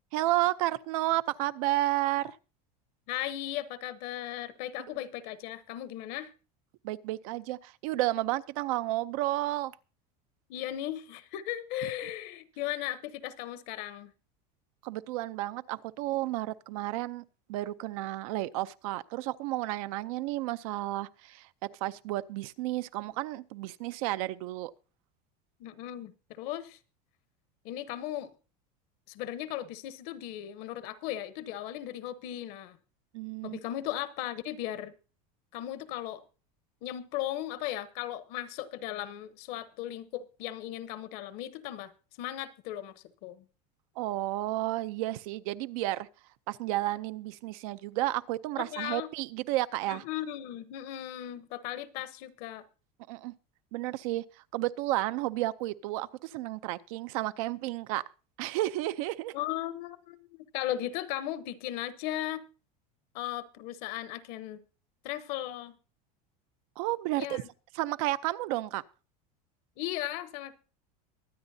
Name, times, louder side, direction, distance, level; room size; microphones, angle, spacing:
voice 1, 0.1-2.4 6.8-9.7 14.8-17.2 17.5-21.5 21.8-24.7 33.1-33.6 44.0-46.1 46.5-50.0 53.1-53.3 53.7-54.2 54.5-58.0 58.4-59.3 66.8-67.4 67.7-68.8, right 17 dB, 70° right, 0.6 m, -32 dB
voice 2, 3.1-6.3 10.5-14.1 25.6-26.8 27.6-28.3 29.1-32.8 33.4-34.9 35.5-36.2 36.8-41.9 42.2-43.4 48.6-49.1 49.9-52.6 59.3-62.4 63.1-64.6 65.0-65.7 67.2-67.5 69.8-70.5, left 13 dB, 55° left, 0.9 m, -37 dB
22.5 x 8.9 x 2.7 m
supercardioid pair, 155°, 19 cm